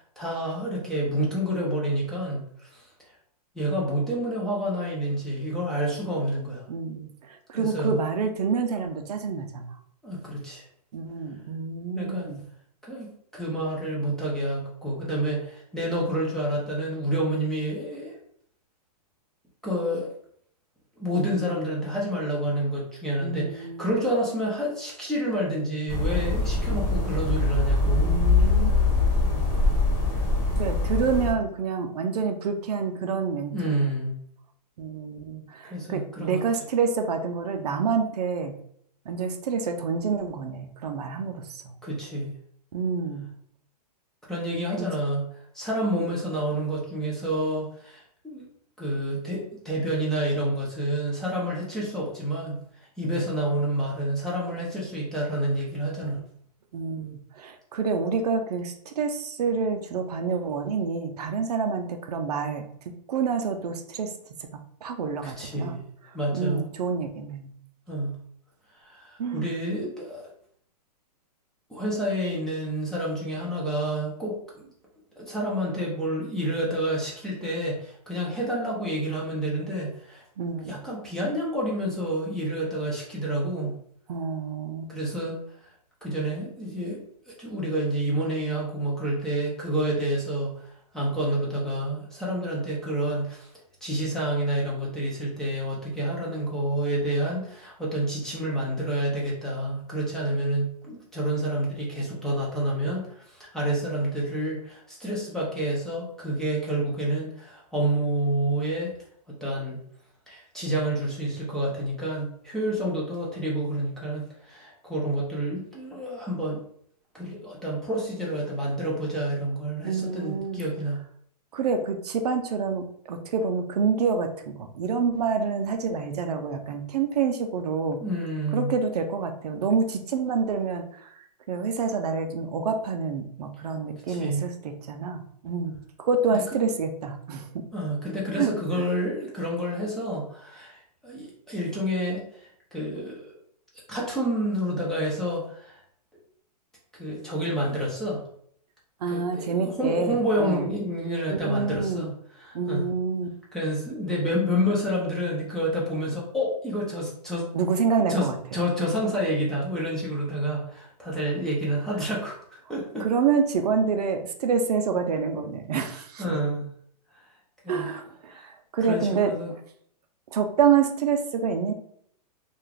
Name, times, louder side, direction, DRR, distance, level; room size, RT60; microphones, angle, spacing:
voice 1, 0.0-2.9 3.5-6.6 7.6-8.0 10.0-10.6 12.0-12.3 12.9-18.2 19.6-20.1 21.0-28.2 33.5-34.2 35.7-36.4 41.8-42.3 44.3-45.3 45.5-48.5 48.8-52.6 53.0-56.2 65.2-65.8 66.1-66.6 67.9-68.2 68.8-70.3 71.7-74.7 75.2-80.2 80.7-83.8 84.9-85.4 86.0-87.0 87.3-93.5 93.8-108.9 109.3-109.8 110.3-116.6 117.1-121.0 128.0-128.7 134.1-134.4 136.3-136.4 137.7-140.8 141.0-142.4 142.7-143.3 143.9-145.8 147.0-148.2 149.1-152.1 152.4-152.8 153.5-157.5 158.1-158.3 158.5-163.1 166.2-166.6 167.6-167.9 168.4-168.5 168.9-169.5, right 1 dB, ahead, -5 dB, 0.5 m, -29 dB
voice 2, 6.7-9.8 10.9-12.4 23.2-23.9 26.7-26.8 28.0-28.7 29.3-29.5 30.5-34.0 34.8-38.6 39.1-41.7 42.7-43.3 44.8-44.9 56.0-56.1 56.7-62.7 63.1-64.2 64.4-65.8 66.3-67.5 69.2-69.5 80.4-80.8 84.1-84.9 119.8-120.6 121.5-128.0 128.5-137.7 138.3-138.5 149.0-150.7 151.3-152.1 152.5-153.3 157.5-158.4 163.0-166.4 167.7-169.3 170.3-171.7, right 5 dB, 70° right, 6 dB, 0.5 m, -27 dB
sound 1, 25.9-31.3, left 3 dB, 35° left, 1.1 m, -23 dB
2.4 x 2.3 x 3.2 m, 0.66 s
hypercardioid pair, 145°, 21 cm